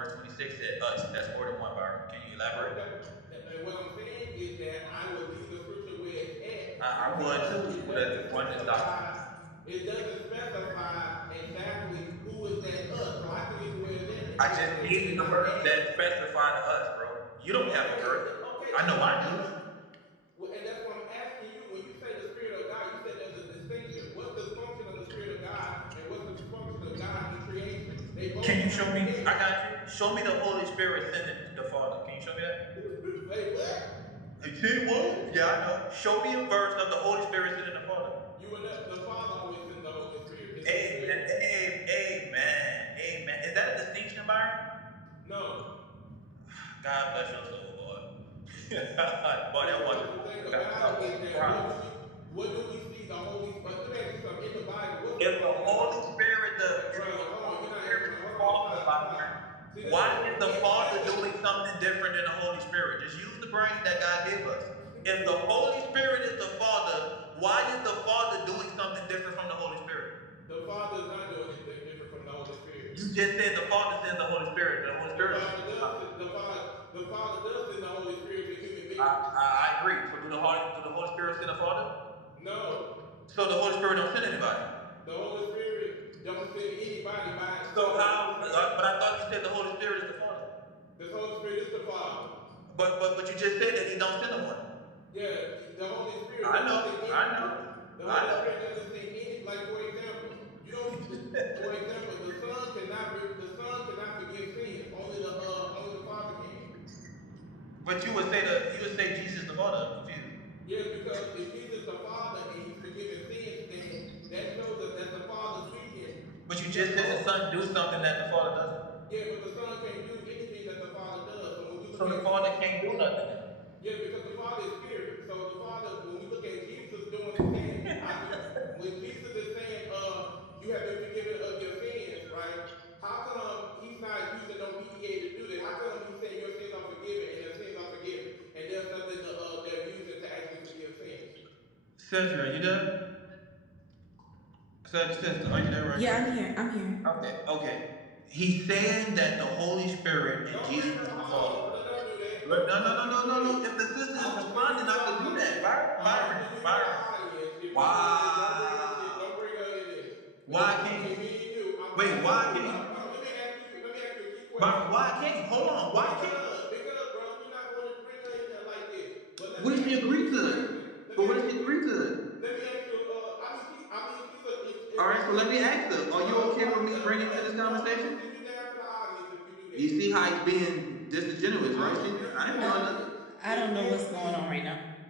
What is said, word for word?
Verse twenty-six said us. That's more than one, Byron. Can you elaborate? Okay. What I'm saying is that I would leave the scripture where it's at. I, I would too. But one is doctrine. It doesn't specify exactly who is that us. So I think where it is. I just need the verse that specify to us, bro. You don't have a verse. Okay. I know I do. Well, and that's what I'm asking you. When you say the Spirit of God, you said there's a distinction. What's the function of the Spirit of God, and what's the function of God in creation? Can you show me? I got you. Show me the Holy Spirit sending the Father. Can you show me that? Wait, what? You see what? Yeah, I know. Show me a verse of the Holy Spirit sending the Father. You would let the Father always send the Holy Spirit. Amen. Amen. Amen. Is that a distinction, Byron? No. God bless your soul, Lord. Boy, that wasn't. What do we see the Holy Spirit? Let me ask you something. In the Bible, if the Holy Spirit, the why is the Father doing something different than the Holy Spirit? Just use the brain that God gave us. If the Holy Spirit is the Father, why is the Father doing something different from the Holy Spirit? The Father is not doing anything different from the Holy Spirit. You just said the Father sends the Holy Spirit. The Holy Spirit. The Father does. The Father, the Father does send the Holy Spirit to human beings. I, I, I agree. So do the Holy, do the Holy Spirit send the Father? No. So the Holy Spirit don't send anybody. The Holy Spirit don't send anybody by. So how? Uh, but I thought you said the Holy Spirit is the Father. The Holy Spirit is the Father. But but but you just said that He don't send no one. Yeah, the Holy Spirit. I know. I know. The Holy I know. Spirit doesn't send any. Like for example, you don't. For example, the Son cannot. The Son cannot forgive sins. Only the uh, only the Father can. But you would say that you would say Jesus the Father. I'm confused. Yes, because if Jesus the Father and He's forgiving sins, then that shows us that the Father speaking. But you just said the Son do something that the Father doesn't. Yeah, but the Son can't do anything that the Father does. So, when we so the Father can't do nothing. Yeah, because the Father is Spirit. So the Father, when we look at Jesus doing the thing, when Jesus is saying, uh, you have been forgiven of your sins, right? How come He's not using no mediator to do that? How come He's saying your sins are forgiven and your sins are forgiven, and there's nothing to, uh, they're using to actually forgive sins? Cedra, are you there? Sister, are you there right Yeah, now? I'm here. I'm here. Okay, okay. He's saying that the Holy Spirit and no, Jesus is the Father. No, no, no, no, no, no. If the sister is responding, I can do that. Byron, Byron. Wow. Why can't you? Wait, why can't you? Byron, why can't you? Hold on. Why can't you? What if he agreed to it? But what if he agreed to it? All right, so let me ask her, are you okay with me bringing to this conversation? You see how he's being disingenuous, right? I don't know. I don't know what's going on right now.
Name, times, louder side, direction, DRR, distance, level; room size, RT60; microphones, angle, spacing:
voice 1, 0.0-2.7 6.8-9.0 9.6-9.7 12.1-12.3 13.5-17.1 17.4-18.2 18.7-19.4 25.1-25.2 26.2-26.3 26.6-27.0 27.6-32.7 34.2-38.1 40.6-44.8 45.9-50.1 50.5-51.6 52.1-52.4 55.2-57.5 57.8-58.1 58.4-59.3 59.7-67.1 67.3-70.0 72.9-75.4 75.8-75.9 79.0-81.9 83.3-84.9 87.8-90.4 92.6-94.6 96.4-97.6 98.0-98.4 100.9-101.0 101.3-101.7 104.6-105.0 106.7-110.7 113.6-114.3 116.0-119.1 122.0-123.7 127.4-127.5 127.8-128.0 128.6-128.7 142.0-142.9 144.8-146.2 147.0-147.8 148.3-150.9 151.3-151.5 152.4-157.0 157.7-159.3 160.5-161.0 162.0-162.7 164.6-166.4 169.6-170.6 171.2-172.1 175.0-178.2 179.7-182.9, right 3 dB, 85° right, 3 dB, 0.6 m, -30 dB
voice 2, 2.5-2.9 3.3-6.6 7.0-9.1 9.6-15.7 17.6-18.1 18.4-19.5 20.4-26.2 26.5-29.2 32.8-33.8 38.4-40.6 40.9-41.2 45.2-45.6 49.6-51.9 52.3-55.9 56.6-59.3 59.7-61.4 64.9-65.3 70.5-72.9 75.1-76.6 76.9-79.1 82.4-82.8 85.1-85.9 86.2-88.6 91.0-92.3 95.1-97.1 97.4-97.5 98.0-100.3 100.6-101.2 101.6-106.6 110.7-114.0 114.3-116.1 116.7-117.1 119.1-122.6 123.8-128.3 128.8-130.2 130.6-132.6 133.0-138.3 138.5-141.2 142.9-143.0 150.5-152.9 153.2-153.6 154.1-155.6 156.0-160.1 160.9-164.7 166.0-169.1 169.4-171.7 172.4-175.4 176.1-179.9 181.7-183.1 183.5-184.4, left 1 dB, 30° left, -7 dB, 0.7 m, -38 dB
voice 3, 146.0-147.0 182.6-182.7 183.4-184.8, equal, 5° right, -2 dB, 0.5 m, -31 dB
7.4 x 2.7 x 2.6 m, 1.5 s
head